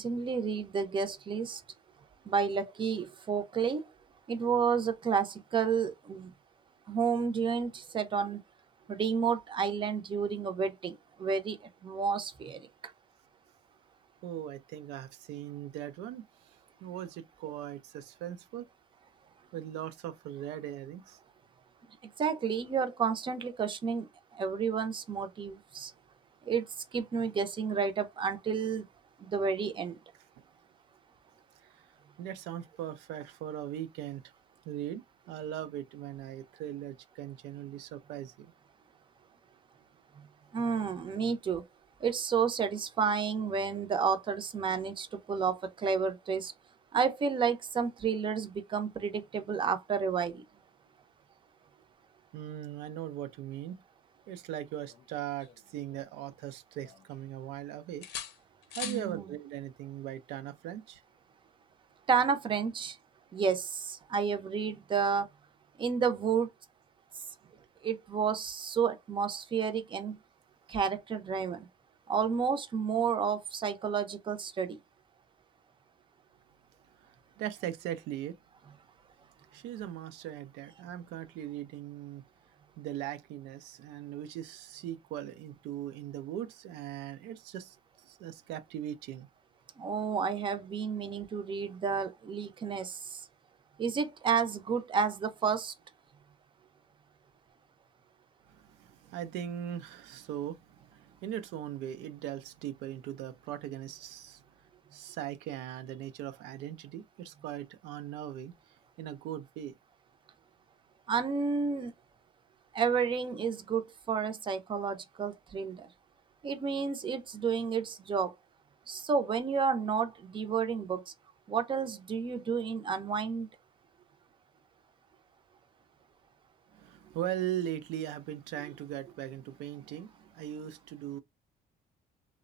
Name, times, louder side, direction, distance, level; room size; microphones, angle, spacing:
voice 1, 0.0-1.6 2.3-3.9 4.3-6.3 6.9-8.4 8.9-11.6 11.8-12.6 22.2-24.1 24.3-25.9 26.5-26.7 26.9-28.8 29.2-30.0 40.5-41.6 42.0-46.5 46.9-50.4 58.8-59.3 62.1-63.0 63.3-65.3 65.8-66.5 67.8-70.2 70.7-71.7 72.1-74.8 89.8-93.2 93.8-95.7 111.1-111.9 112.7-115.9 116.4-118.3 118.9-121.0 121.5-123.5, right 6 dB, 30° right, 0.5 m, -31 dB
voice 2, 14.2-18.7 19.5-21.2 31.6-31.9 32.2-34.2 34.7-38.5 52.3-53.8 54.3-58.1 58.7-61.0 77.0-78.4 79.5-82.2 82.8-89.3 98.5-104.4 104.9-108.5 109.0-109.7 126.7-131.2, right 11 dB, 90° right, 0.4 m, -40 dB
sound 1, 54.9-56.4 56.8-57.6 58.0-59.1 60.9-61.2, left 9 dB, 75° left, 0.6 m, -44 dB
2.8 x 2.1 x 2.4 m
cardioid pair, 110°, 17 cm